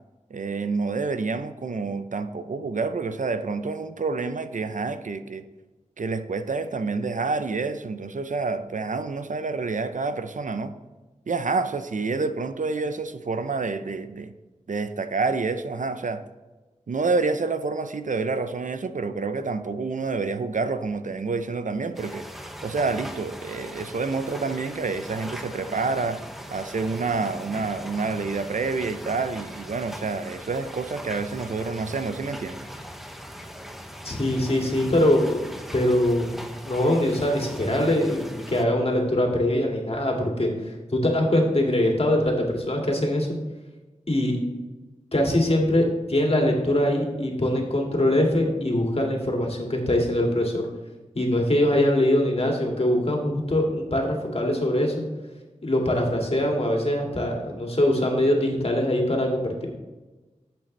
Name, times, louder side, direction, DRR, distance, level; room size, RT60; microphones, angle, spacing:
voice 1, 0.3-5.5 6.0-10.7 11.3-14.3 14.7-16.2 16.9-26.2 26.5-32.6, right 4 dB, 75° right, 10 dB, 0.6 m, -28 dB
sound 1, 21.9-38.6, equal, ahead, 0.9 m, -40 dB
voice 2, 34.0-35.4 35.7-43.4 44.1-44.4 45.1-50.7 51.1-55.0 55.6-59.7, left 1 dB, 50° left, 1 dB, 2.1 m, -23 dB
11.5 x 7.7 x 3.3 m, 1.2 s
wide cardioid pair, 75°, 13 cm